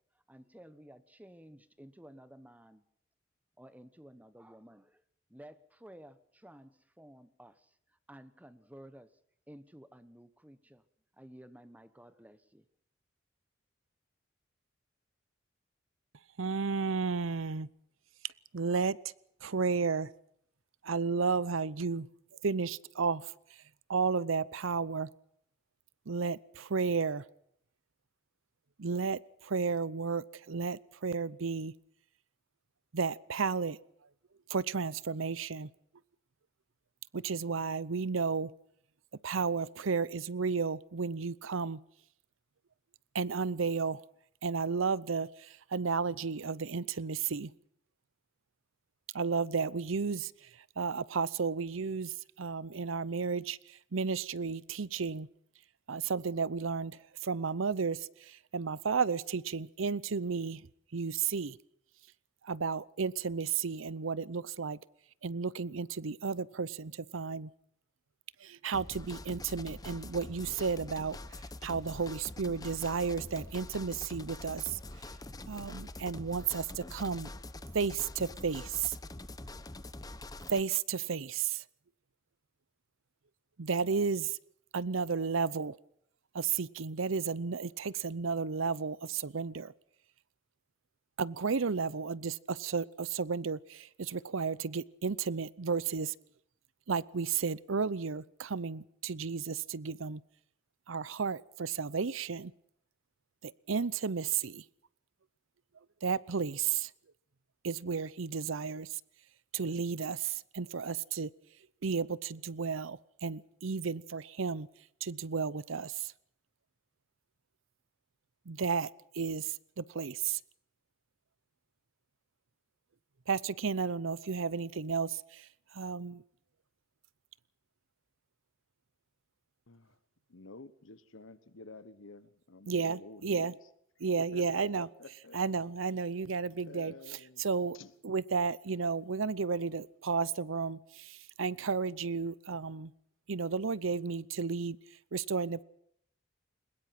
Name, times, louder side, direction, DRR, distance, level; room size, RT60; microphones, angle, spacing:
voice 1, 0.3-2.8 3.6-5.0 5.3-7.7 8.1-9.1 9.5-10.8 11.2-12.6, right 1 dB, 10° right, 13 dB, 1.1 m, -54 dB
voice 2, 16.4-17.7 18.5-19.0 19.4-20.1 20.8-22.1 22.4-23.2 23.9-25.1 26.1-27.2 28.8-31.7 32.9-33.8 34.5-35.7 37.1-38.5 39.2-41.8 43.1-44.0 44.4-47.5 49.1-50.5 50.8-55.3 55.9-60.6 60.9-61.6 62.4-64.8 65.2-67.5 68.4-71.2 71.6-74.8 75.5-77.3 77.7-79.0 80.5-81.6 83.6-84.4 84.7-85.8 86.3-89.7 91.2-96.1 96.9-100.2 100.9-102.5 103.4-104.6 106.0-106.9 107.6-108.9 109.5-111.3 111.8-114.7 115.0-116.1 118.5-118.9 119.1-120.4 123.3-126.2 132.7-133.5 134.0-134.9 135.3-137.8 138.0-142.9 143.3-144.8 145.1-145.6, right 5 dB, 80° right, 21 dB, 0.7 m, -33 dB
sound 1, 68.7-80.6, left 2 dB, 20° left, 0.9 m, -45 dB
voice 3, 129.7-130.0 130.3-133.6 134.2-135.6 136.6-137.4 137.7-137.9, left 3 dB, 80° left, 15 dB, 1.3 m, -51 dB
22.0 x 21.0 x 6.0 m, 0.70 s
head